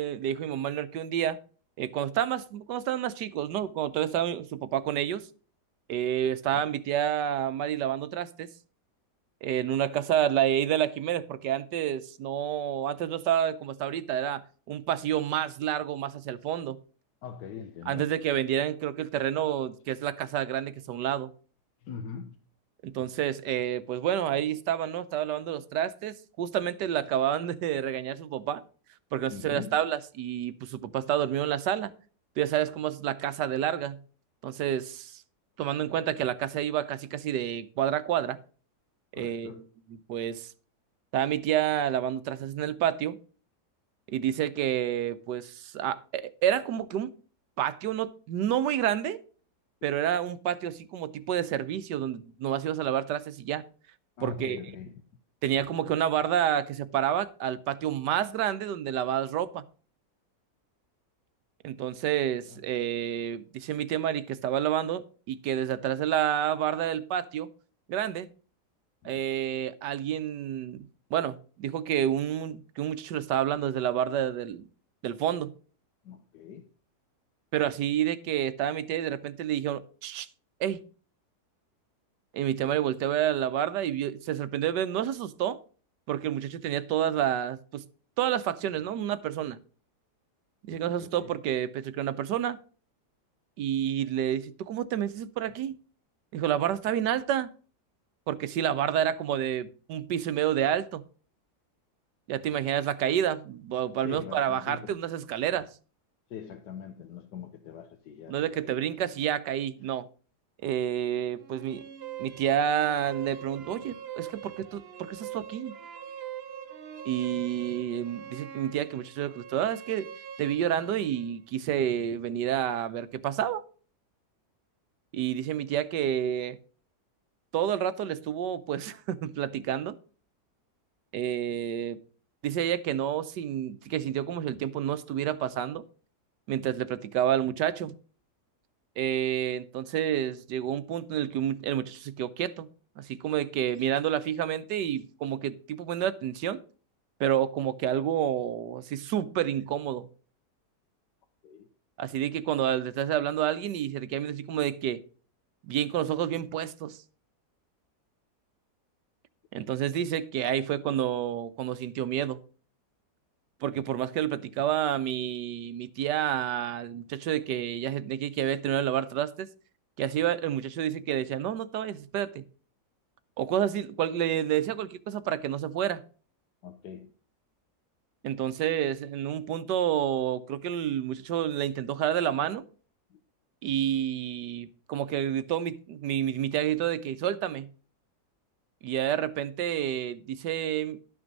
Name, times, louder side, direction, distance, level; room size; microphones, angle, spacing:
voice 1, 0.0-1.4 1.8-5.3 5.9-8.5 9.4-16.8 17.9-21.3 22.8-28.6 29.1-31.9 32.4-34.0 34.4-35.2 35.6-38.4 39.1-39.6 40.1-40.5 41.1-43.2 44.1-47.1 47.6-49.2 49.8-53.6 54.2-54.6 55.4-59.6 61.6-67.5 67.9-68.3 69.0-74.7 75.0-75.5 77.5-80.3 80.6-80.8 82.3-85.6 86.1-87.8 88.2-89.6 90.6-92.6 93.6-95.8 96.3-97.5 98.3-101.0 102.3-105.7 108.3-110.1 110.6-111.8 112.2-115.7 117.0-120.1 120.4-123.6 125.1-126.6 127.5-130.0 131.1-132.0 132.4-135.8 136.5-137.9 139.0-142.7 143.0-146.6 147.2-150.1 152.0-155.0 155.6-157.0 159.5-162.4 163.6-169.5 170.0-172.4 173.4-176.0 178.2-182.7 183.6-187.7 188.8-191.0, right 10 dB, 85° right, 1.4 m, -29 dB
voice 2, 17.2-18.1 21.8-22.4 29.3-29.8 39.1-39.6 54.2-54.9 62.5-62.6 69.1-69.2 76.0-76.7 90.7-91.4 104.0-105.0 106.3-109.3 151.4-151.7 176.6-177.1 183.1-183.2, left 7 dB, 85° left, 1.5 m, -42 dB
sound 1, 111.4-121.3, right 10 dB, 50° right, 0.8 m, -43 dB
11.5 x 6.1 x 5.2 m
omnidirectional pair, 1.8 m